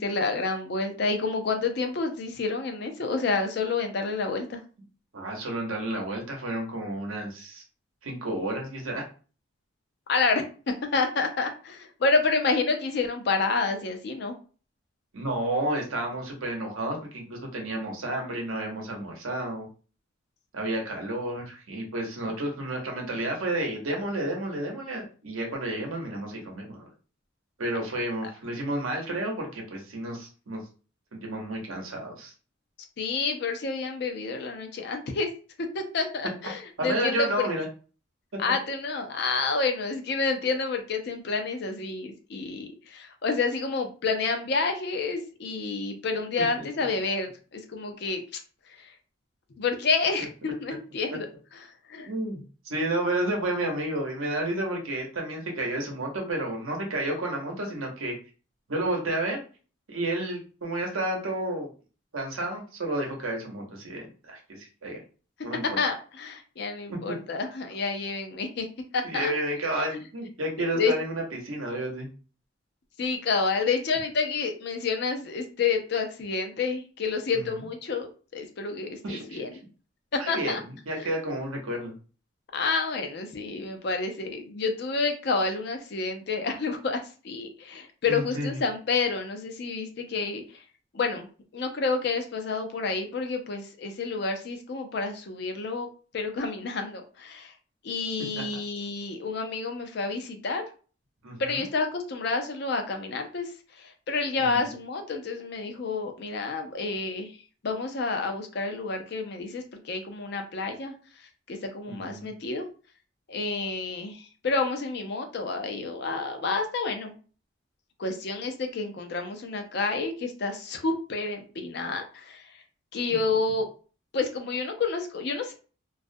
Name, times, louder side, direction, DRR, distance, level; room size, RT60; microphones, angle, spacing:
voice 1, 0.0-4.6 10.1-10.4 10.9-14.3 33.0-35.3 35.7-37.3 38.4-48.2 48.8-48.9 49.6-51.3 51.9-52.1 65.8-68.7 68.9-69.3 70.7-70.9 73.0-79.5 80.1-80.6 81.0-81.1 82.5-87.0 87.2-90.4 90.9-91.3 91.5-95.9 96.1-97.5 97.8-100.6 101.4-103.5 103.8-107.3 107.6-110.9 111.5-112.7 113.3-117.1 118.0-122.5 122.9-123.7 124.1-125.5, left 4 dB, 55° left, 5 dB, 0.4 m, -29 dB
voice 2, 5.1-7.6 8.0-9.0 15.1-19.7 20.5-26.9 27.6-30.6 31.1-32.3 36.8-37.7 46.6-46.7 52.0-58.1 58.7-59.4 59.9-61.7 62.1-65.0 65.4-65.8 67.1-67.2 69.0-72.1 77.3-77.6 79.0-79.4 80.2-81.9 88.1-88.6 101.2-101.6 104.4-104.7 111.9-112.3, right 1 dB, 85° right, 1 dB, 0.8 m, -31 dB
2.3 x 2.1 x 2.6 m, 0.37 s
head